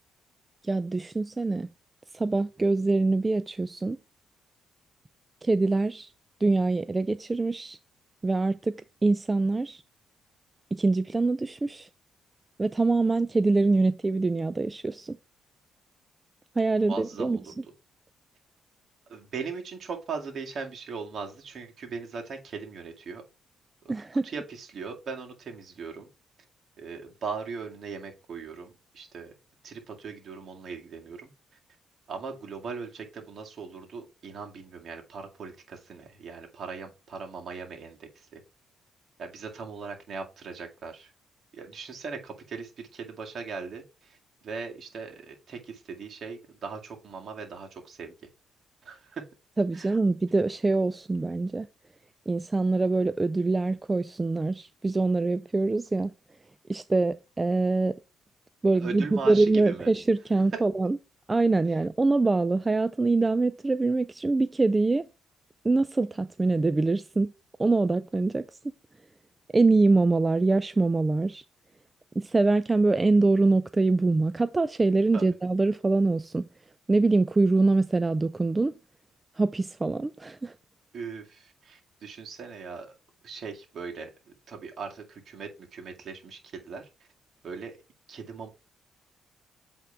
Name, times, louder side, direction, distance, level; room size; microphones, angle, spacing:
voice 1, 0.6-1.7 2.1-4.0 5.4-6.1 6.4-7.8 8.2-8.8 9.0-9.8 10.7-11.9 12.6-15.2 16.6-17.4 23.9-24.3 49.6-51.7 52.3-56.1 56.7-58.0 58.6-61.0 61.3-65.1 65.6-67.3 67.6-68.5 69.5-71.4 72.2-76.5 76.9-78.7 79.4-80.5, right 3 dB, 20° right, 0.3 m, -24 dB
voice 2, 16.8-17.5 19.1-23.2 23.8-23.9 24.2-26.1 26.8-29.3 29.6-31.3 32.1-38.4 39.2-41.1 41.5-44.2 44.4-48.1 48.8-49.2 49.7-49.9 58.8-59.9 75.1-75.3 80.9-83.0 83.2-84.1 84.5-86.9 87.4-87.8 88.1-88.5, right 5 dB, 55° right, 2.1 m, -39 dB
8.2 x 3.6 x 3.4 m
cardioid pair, 90°, 0 cm